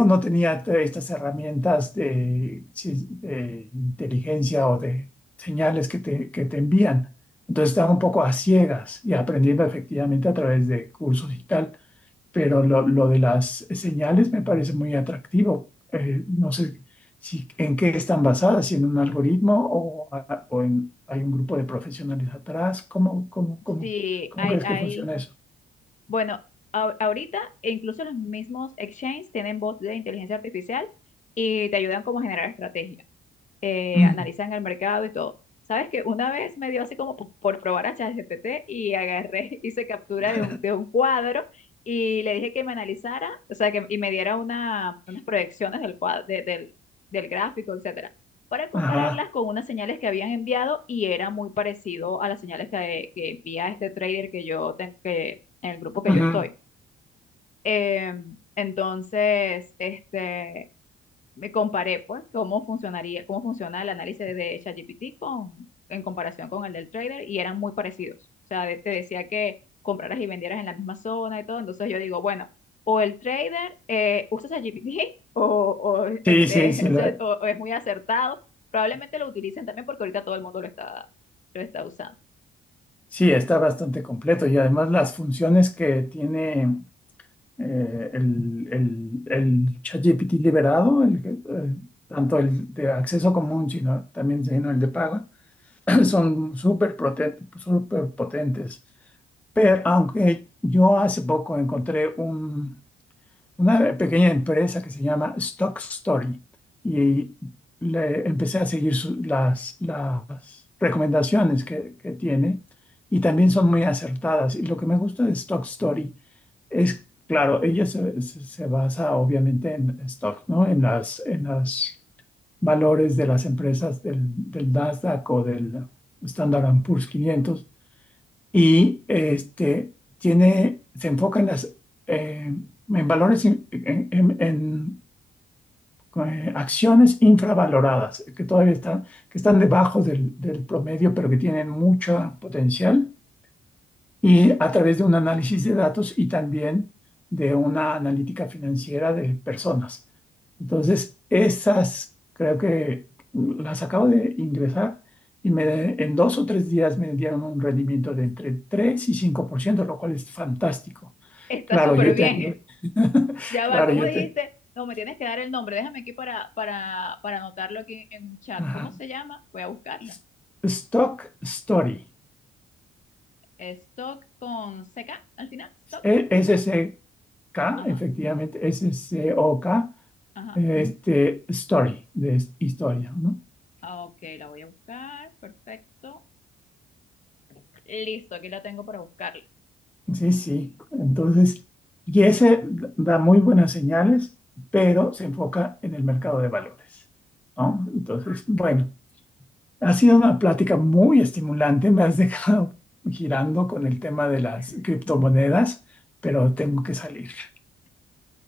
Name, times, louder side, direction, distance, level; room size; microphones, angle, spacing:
voice 1, 0.0-5.1 5.4-7.1 7.5-11.7 12.3-15.6 15.9-16.7 17.2-23.9 24.4-25.3 33.9-34.2 40.3-40.5 48.7-49.2 56.1-56.4 76.3-77.2 83.1-86.8 87.6-91.8 92.1-95.3 95.9-98.8 99.6-102.7 103.6-106.4 106.8-107.3 107.8-112.6 113.1-116.1 116.7-117.0 117.3-122.0 122.6-125.9 126.2-127.6 128.5-129.9 130.2-131.7 132.1-135.0 136.2-143.1 144.2-146.8 147.3-150.0 150.6-152.1 152.4-153.0 153.3-155.0 155.4-160.8 161.3-162.5 162.8-164.3 168.6-168.9 170.1-170.2 170.6-172.0 176.0-176.9 177.5-179.9 180.5-183.4 190.1-191.6 192.1-194.3 194.7-197.0 197.6-198.9 199.8-202.7 203.0-205.8 206.2-207.5, left 1 dB, 5° left, 0.4 m, -22 dB
voice 2, 23.8-25.1 26.1-26.4 26.7-30.9 31.4-32.9 33.6-35.3 35.7-41.4 41.9-46.7 47.1-48.1 48.5-55.4 55.6-56.5 57.6-60.6 61.4-68.2 68.5-69.6 69.8-72.5 72.9-78.4 78.7-81.1 81.5-82.1 161.5-162.5 163.5-164.5 164.8-170.2 173.6-176.0 177.8-178.0 180.4-180.6 183.8-186.2 187.9-189.4, left 6 dB, 40° left, 0.9 m, -28 dB
6.5 x 5.3 x 3.9 m
cardioid pair, 90°, 20 cm